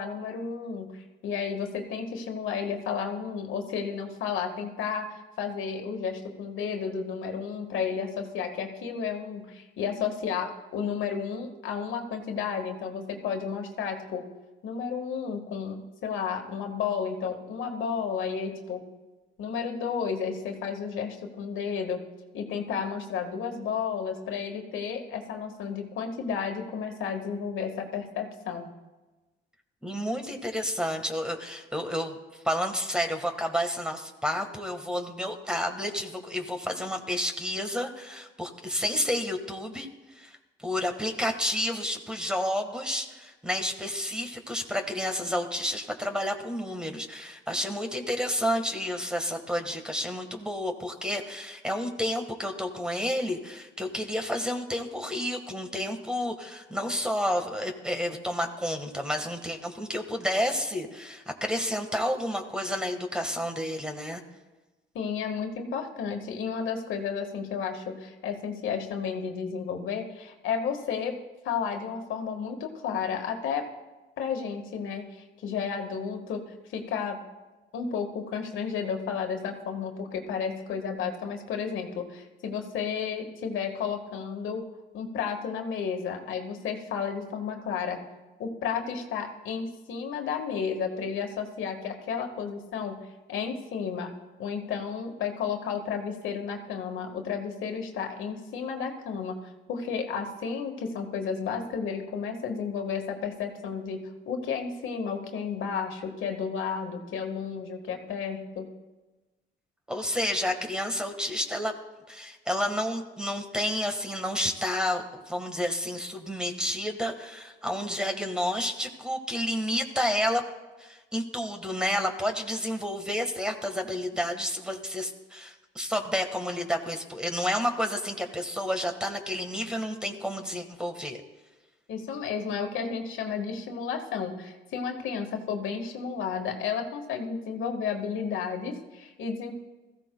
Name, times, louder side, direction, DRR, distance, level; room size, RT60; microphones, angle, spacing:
voice 1, 0.0-14.2 14.6-18.8 19.4-22.0 22.3-28.7 64.9-71.1 71.4-73.6 74.2-77.2 77.7-84.6 84.9-88.0 88.4-93.0 93.3-94.1 94.4-99.3 99.7-108.7 131.9-139.5, left 6 dB, 80° left, 4 dB, 1.6 m, -32 dB
voice 2, 29.8-32.2 32.4-39.9 40.1-64.2 109.9-111.7 112.1-120.4 120.8-131.2, equal, 5° right, 5 dB, 1.5 m, -30 dB
20.0 x 15.0 x 2.3 m, 1.2 s
cardioid pair, 90°, 20 cm